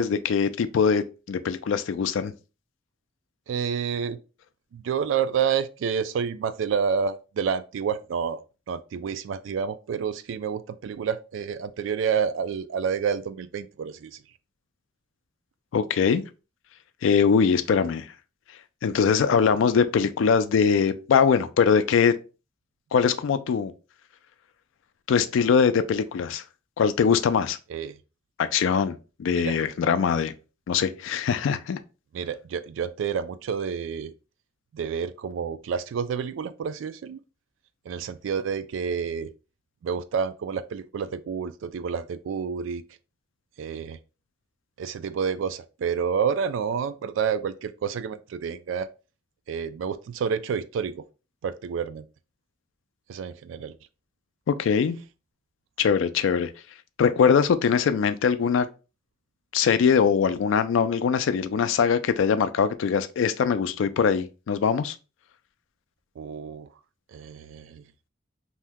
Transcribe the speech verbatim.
¿De qué tipo de, de películas te gustan? Eh, yo la verdad es que soy más de la, de las antiguas, no, no antiguísimas, digamos, pero sí me gustan películas eh, anteriores a, al- a la década del dos mil veinte, por así decirlo. Ok. Eh, uy, espérame. Entonces hablamos de películas de... Ah, bueno, pero ¿de qué? ¿Cuál es como tu, tu estilo de, de películas? ¿Cuál te gusta más? Eh, Acción, mira, de drama, de... no sé. mira, yo, yo antes era mucho de, de ver como clásicos de películas, por así decirlo, en el sentido de que me gustaban como las películas de culto, tipo las de Kubrick, eh, ese tipo de cosas. Pero ahora no, en verdad, cualquier cosa que me entretenga. Eh, me gustan sobre hechos históricos, particularmente. Eso en general. Ok, chévere, chévere. ¿Recuerdas o tienes en mente alguna serie o alguna, no alguna serie, alguna saga que te haya marcado que tú digas, esta me gustó y por ahí nos vamos? Uh, eh,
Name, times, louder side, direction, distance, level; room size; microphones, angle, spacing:
voice 1, 0.0-2.3 15.7-16.2 17.0-18.1 18.8-22.1 22.9-23.7 25.1-26.4 26.8-27.6 28.4-30.3 30.7-31.8 54.5-55.0 55.8-56.5 57.0-58.7 59.5-65.0, left 6 dB, 80° left, 0.3 m, -22 dB
voice 2, 3.5-4.2 4.7-8.4 8.7-14.2 27.7-28.0 29.3-29.6 32.1-34.1 34.7-37.2 37.9-39.3 39.8-42.8 43.6-44.0 44.8-48.9 49.5-51.0 51.4-52.1 53.1-53.7 66.2-66.7 67.1-67.8, right 7 dB, 75° right, 0.3 m, -29 dB
2.7 x 2.1 x 3.4 m
head